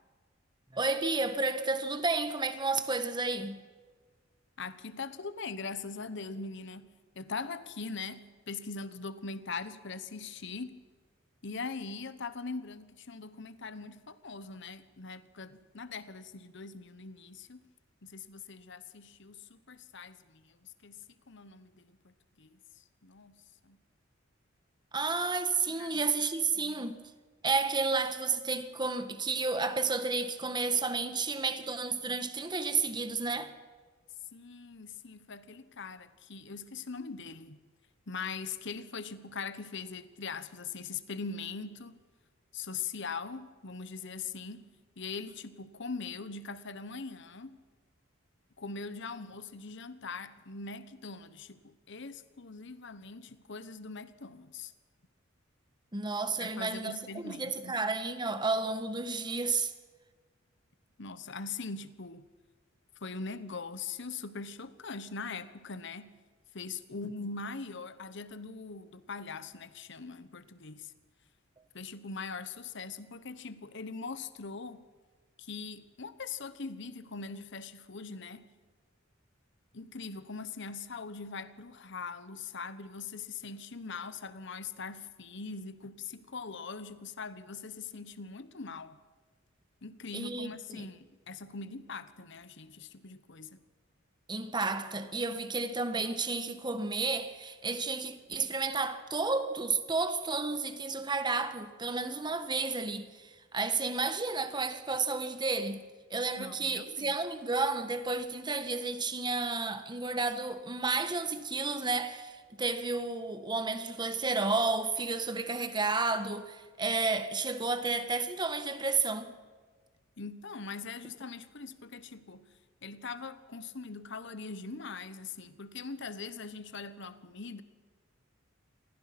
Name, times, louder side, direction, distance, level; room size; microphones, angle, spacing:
voice 1, 0.7-3.6 24.9-27.0 27.4-33.5 55.9-57.0 57.2-59.7 90.1-90.8 94.3-105.8 106.1-119.3, right 3 dB, 25° right, 1.5 m, -31 dB
voice 2, 4.6-10.8 11.4-17.6 18.0-23.8 25.8-26.1 26.5-26.9 34.3-37.6 38.1-42.0 42.5-47.6 48.6-54.7 56.4-57.8 61.0-62.3 63.0-66.2 66.5-70.9 71.7-74.9 75.4-78.5 79.7-89.0 89.8-93.6 106.4-107.2 120.2-122.5 122.8-127.6, left 4 dB, 65° left, 1.2 m, -42 dB
27.0 x 20.0 x 6.0 m
head